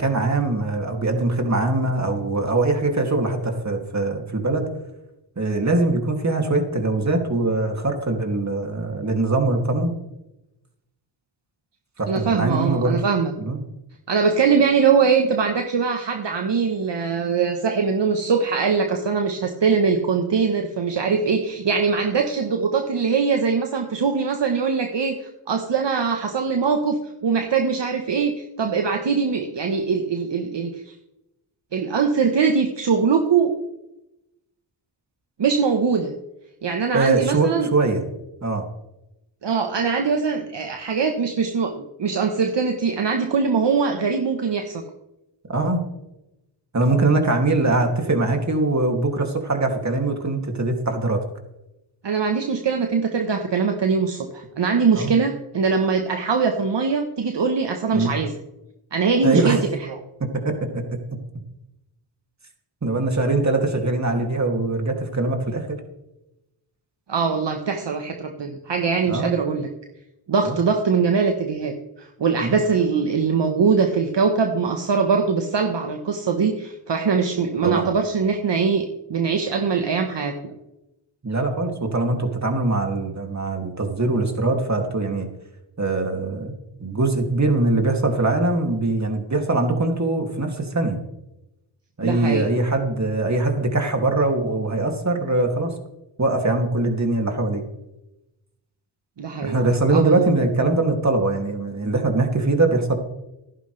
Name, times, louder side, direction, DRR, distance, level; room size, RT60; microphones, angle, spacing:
voice 1, 0.0-4.7 5.4-9.9 12.0-13.0 13.4-13.6 36.9-38.0 38.4-38.6 45.5-45.8 46.7-51.2 54.9-55.1 57.9-58.1 59.2-59.6 60.2-61.0 62.8-65.7 69.1-69.4 70.4-70.6 72.4-72.6 77.6-77.9 81.2-85.3 85.8-86.5 86.8-91.0 92.0-95.7 96.2-97.6 99.4-102.9, right 2 dB, 35° right, 3 dB, 2.8 m, -22 dB
voice 2, 12.1-13.3 14.1-27.0 27.2-30.8 31.7-33.5 35.4-36.1 36.6-37.7 39.4-44.8 52.0-58.3 58.9-59.6 67.1-69.7 70.3-71.7 72.0-80.5 92.0-92.5 99.2-99.6 99.9-100.2, right 5 dB, 55° right, 4 dB, 1.4 m, -22 dB
14.5 x 11.5 x 3.4 m, 0.91 s
cardioid pair, 60°, 50 cm